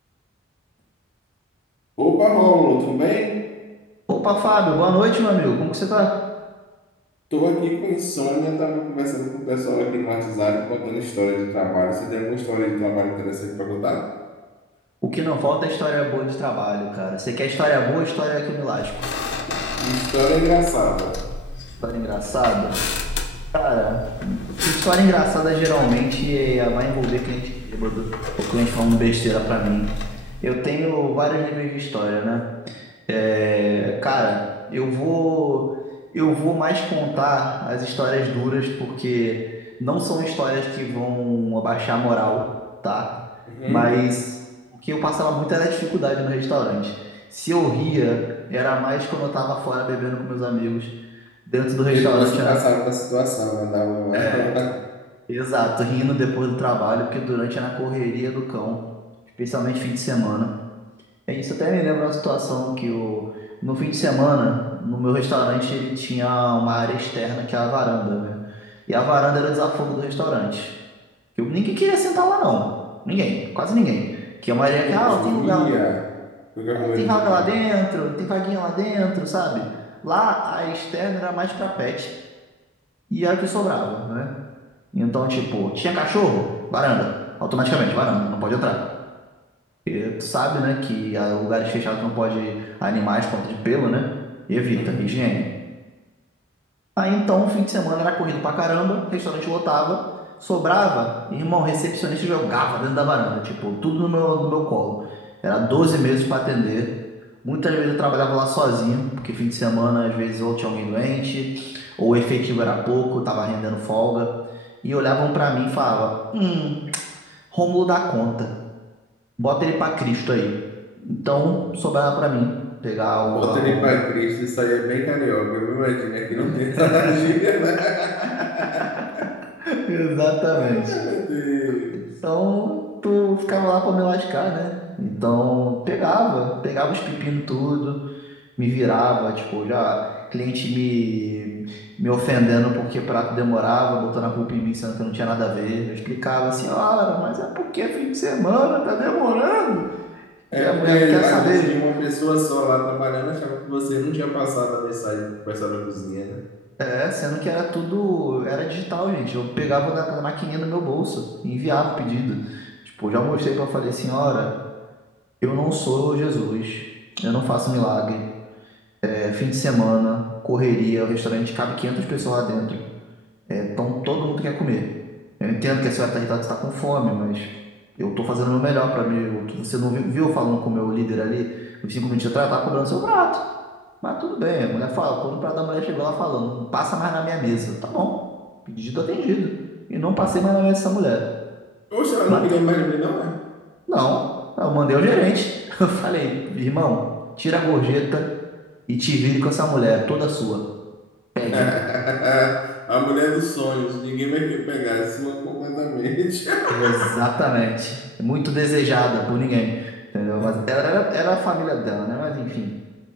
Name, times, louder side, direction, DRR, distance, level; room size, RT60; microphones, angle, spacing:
voice 1, 2.0-3.4 7.3-14.1 19.5-21.2 43.5-43.9 51.9-54.7 74.8-76.0 76.6-77.5 94.8-95.1 123.3-128.8 129.1-129.3 130.5-132.1 150.5-156.4 191.9-193.4 201.5-207.2 210.4-210.5, left 1 dB, 30° left, 0 dB, 1.1 m, -21 dB
voice 2, 4.1-6.3 15.0-19.1 21.8-22.9 23.5-29.9 30.4-35.8 36.1-42.5 42.8-43.3 43.7-44.4 44.8-50.9 51.5-52.6 54.1-54.4 55.3-58.9 59.4-60.6 61.3-63.3 63.6-70.7 71.4-72.8 73.0-75.8 76.7-79.7 80.0-82.1 83.1-84.4 84.9-87.1 87.4-88.9 89.9-94.1 94.5-95.5 97.0-100.1 100.4-106.9 107.4-116.8 117.3-118.6 119.4-120.6 121.0-122.6 122.8-124.0 126.3-127.3 128.0-128.9 129.6-131.0 132.2-138.2 138.6-149.9 150.1-150.2 150.5-151.7 156.8-162.7 163.0-164.6 165.4-166.9 167.2-168.3 169.0-172.8 173.5-174.9 175.4-177.5 178.0-183.5 184.0-188.3 188.7-189.6 189.9-191.3 192.3-192.4 193.9-197.1 197.4-198.3 198.9-200.7 201.3-201.6 206.7-212.8, equal, 15° right, -2 dB, 1.3 m, -21 dB
sound 1, 18.8-30.5, left 3 dB, 70° left, 0.8 m, -29 dB
13.5 x 4.5 x 5.8 m, 1.3 s
head